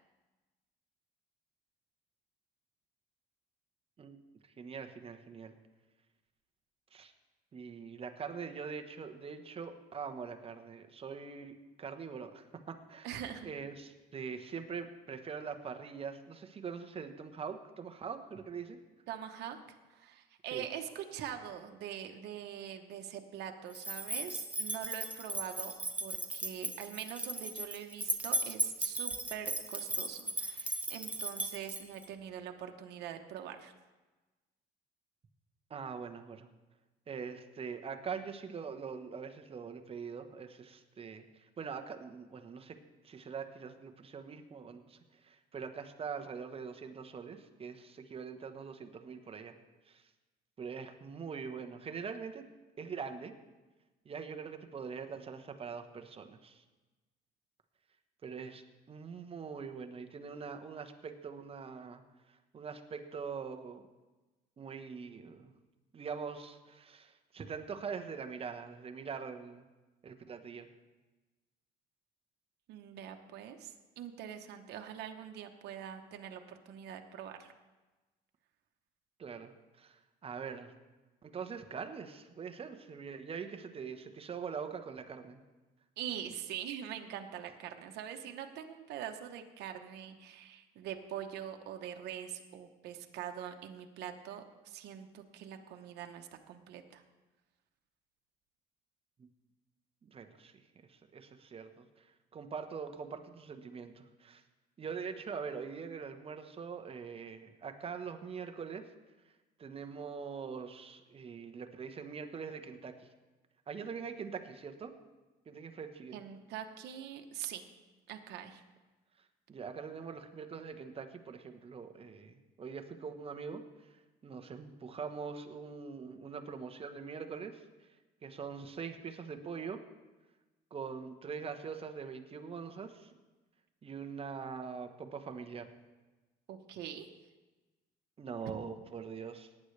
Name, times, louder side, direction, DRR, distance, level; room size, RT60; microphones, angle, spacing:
voice 1, 4.6-5.5 6.9-7.1 7.5-13.1 13.4-18.8 20.5-20.7 35.7-36.5 37.1-42.8 43.0-45.0 45.2-49.5 49.9-50.0 50.6-52.4 52.8-53.3 54.0-56.6 58.2-62.0 62.3-63.9 64.6-65.5 65.9-69.6 70.0-70.7 79.2-80.7 81.2-85.4 99.2-99.3 100.0-101.8 102.3-104.4 104.8-108.8 109.6-112.9 113.7-114.9 115.5-116.2 119.5-123.6 124.2-127.6 128.2-129.8 130.7-133.1 133.8-135.7 138.2-139.5, right 6 dB, 35° right, 6 dB, 1.1 m, -43 dB
voice 2, 13.0-13.5 19.1-25.7 26.0-33.7 72.7-77.5 86.0-97.0 116.1-117.6 118.1-118.6 136.5-137.1, right 9 dB, 80° right, 5 dB, 1.0 m, -43 dB
sound 1, 23.7-32.1, right 1 dB, 10° right, 0.9 m, -37 dB
18.0 x 9.7 x 3.3 m, 1.2 s
cardioid pair, 110°, 17 cm